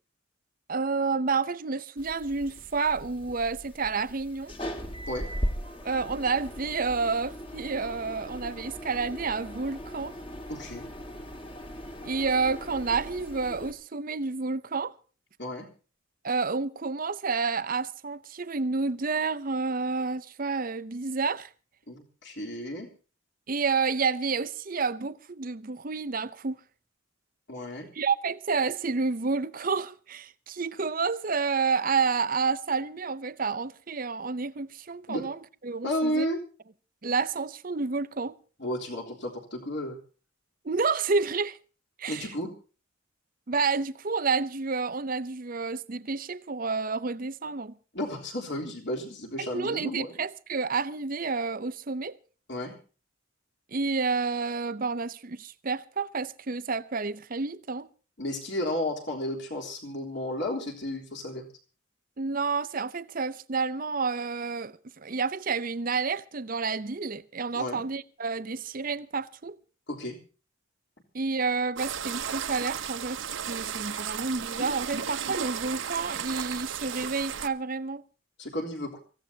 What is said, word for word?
Heu, bah, en fait, je me souviens d'une fois où, heu, c'était à La Réunion. Oui. Heu, on avait, heu, fait, heu, on avait escaladé un volcan OK. et heu, quand on arrive, heu, au sommet du volcan, Ouais. heu, on commence à à sentir une odeur, heu, tu vois, heu, bizarre OK. et heu, il y avait aussi, heu, beaucoup de bruit d'un coup et Ouais. en fait, heu, c'est le volcan qui commence, heu, à à s'allumer, en fait, à entrer en en éruption Bah pendant qu'on ah faisait ouais? l'ascension du volcan. Bon, tu me racontes n'importe quoi, là. Non, c'est vrai! Et du coup? Bah, du coup, on a dû, heu, on a dû, heu, se dépêcher pour, heu, redescendre. Non, bah, ça, enfin, oui, j'imagine, se En dépêcher fait, un nous, on minimum, était ouais. presque arrivés, heu, au sommet Ouais. et heu, bah, on a su eu super peur parce que ça peut aller très vite, hein. Mais est-ce qu'il est vraiment rentré en éruption à ce moment-là ou c'était une fausse alerte? Non, c'est en fait, heu, finalement, heu, f et en fait, il y a eu une alerte dans la ville et on Ouais. entendait, heu, des sirènes partout OK. et heu, bah, c'était une fausse alerte, en fait. C'est c'est vraiment bizarre. En fait, parfois, le volcan, il se réveille pas vraiment. C'est comme il veut, quoi.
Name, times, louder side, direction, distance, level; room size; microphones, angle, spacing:
voice 1, 0.7-4.5 5.8-10.2 12.0-14.9 16.2-21.5 23.5-26.6 27.9-36.3 37.0-38.3 40.6-41.6 42.0-42.3 43.5-47.7 49.4-52.2 53.7-57.9 62.2-69.6 71.1-78.0, right 4 dB, 40° right, 0.6 m, -29 dB
sound 1, 2.0-13.7, equal, 25° left, 1.8 m, -39 dB
voice 2, 10.5-10.9 15.4-15.7 21.9-22.9 27.5-27.9 35.1-35.2 35.8-36.4 38.6-40.0 42.1-42.5 47.9-50.1 52.5-52.7 58.2-61.4 67.5-67.8 69.9-70.2 78.4-79.0, left 1 dB, 55° left, 3.5 m, -33 dB
sound 2, 71.8-77.5, right 7 dB, 65° right, 0.9 m, -34 dB
25.0 x 15.5 x 2.8 m
head